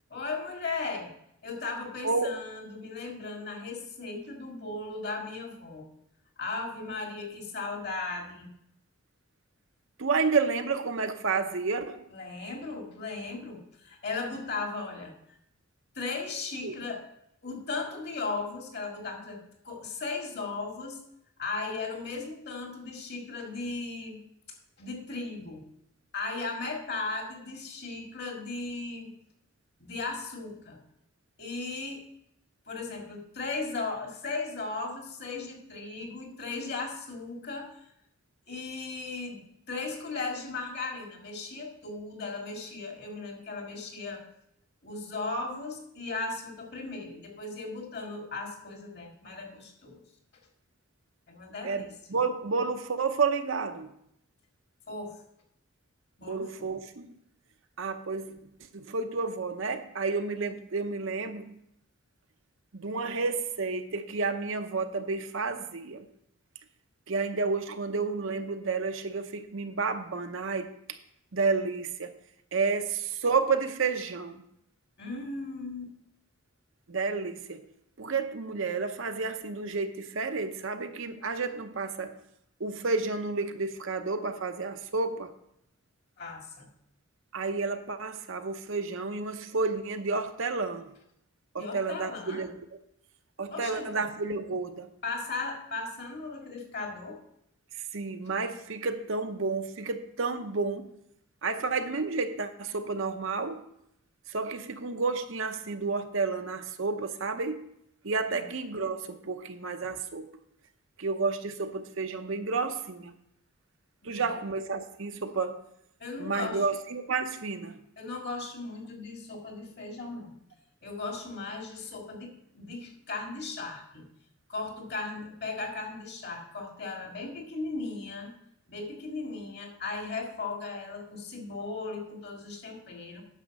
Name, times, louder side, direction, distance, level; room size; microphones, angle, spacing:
voice 1, 0.1-1.1 1.4-5.9 6.4-8.5 12.1-15.4 16.0-17.0 17.4-21.0 21.4-24.2 24.8-25.7 26.1-29.1 29.8-30.8 31.4-32.1 32.7-37.8 38.5-39.4 39.7-44.2 44.8-50.0 51.3-51.9 54.9-55.2 56.2-56.7 75.0-75.9 86.2-86.7 91.6-92.5 93.5-94.1 95.0-97.2 108.3-108.4 114.0-114.3 116.0-116.6 118.0-120.4 120.8-124.1 124.5-128.3 128.7-133.2, left 3 dB, 45° left, 2.0 m, -37 dB
voice 2, 2.0-2.4 10.0-12.1 16.6-16.7 51.6-53.9 56.2-57.1 57.8-58.4 58.7-61.5 62.7-66.0 67.1-70.7 71.3-72.1 72.5-74.4 76.9-77.6 78.0-82.2 82.6-85.3 87.3-90.9 91.5-92.6 93.4-94.9 97.7-100.9 101.4-103.6 104.3-107.6 108.0-110.3 111.0-113.1 114.0-115.6 116.2-117.8, right 4 dB, 55° right, 0.7 m, -31 dB
9.8 x 6.7 x 5.3 m
head